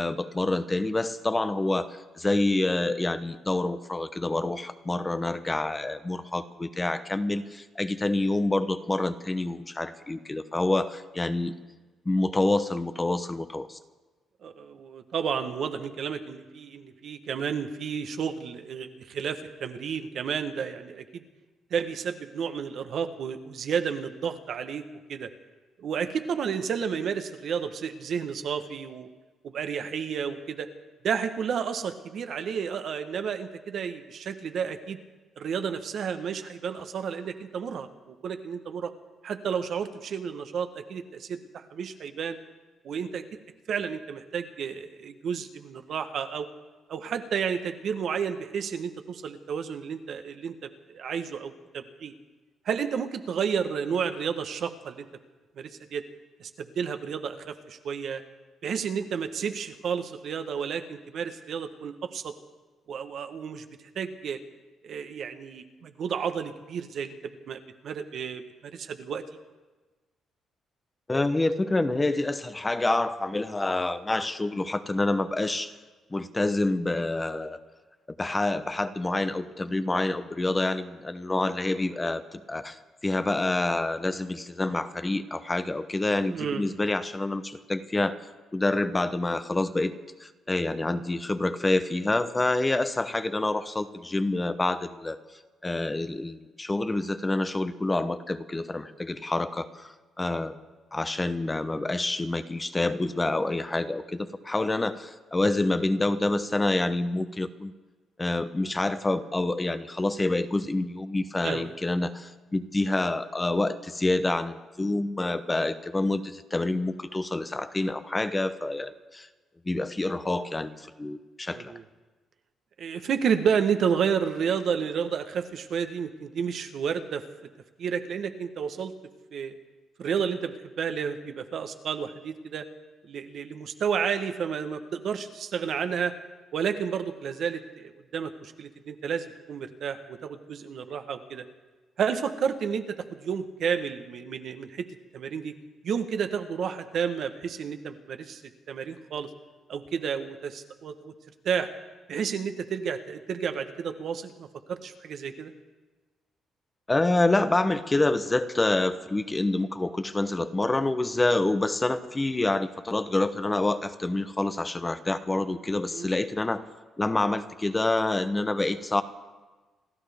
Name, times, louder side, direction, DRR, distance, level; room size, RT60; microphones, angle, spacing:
voice 1, 0.0-11.5 12.0-13.8 71.1-75.7 76.1-77.6 78.2-88.2 88.5-89.9 90.2-95.2 95.6-100.6 100.9-107.7 108.2-119.3 119.6-121.7 156.9-166.6 167.0-169.0, left 2 dB, 20° left, 11 dB, 0.8 m, -27 dB
voice 2, 14.4-21.2 21.7-24.8 25.1-25.3 25.8-29.1 29.4-30.7 31.0-35.0 35.4-38.9 39.2-42.4 42.8-43.2 43.7-46.5 46.9-52.1 52.6-55.1 55.6-56.0 56.4-58.2 58.6-62.3 62.9-63.6 63.9-64.4 64.8-67.2 67.5-69.2 86.3-86.6 111.4-111.7 121.5-121.8 122.8-127.2 127.8-128.9 129.3-129.6 130.0-132.7 133.0-136.1 136.5-141.4 142.0-144.9 145.1-145.5 145.8-148.4 148.7-149.3 149.7-151.1 151.4-151.7 152.1-155.5 165.9-166.1, right 7 dB, 65° right, 7 dB, 1.1 m, -31 dB
28.0 x 13.0 x 3.5 m, 1.2 s
cardioid pair, 90°, 0 cm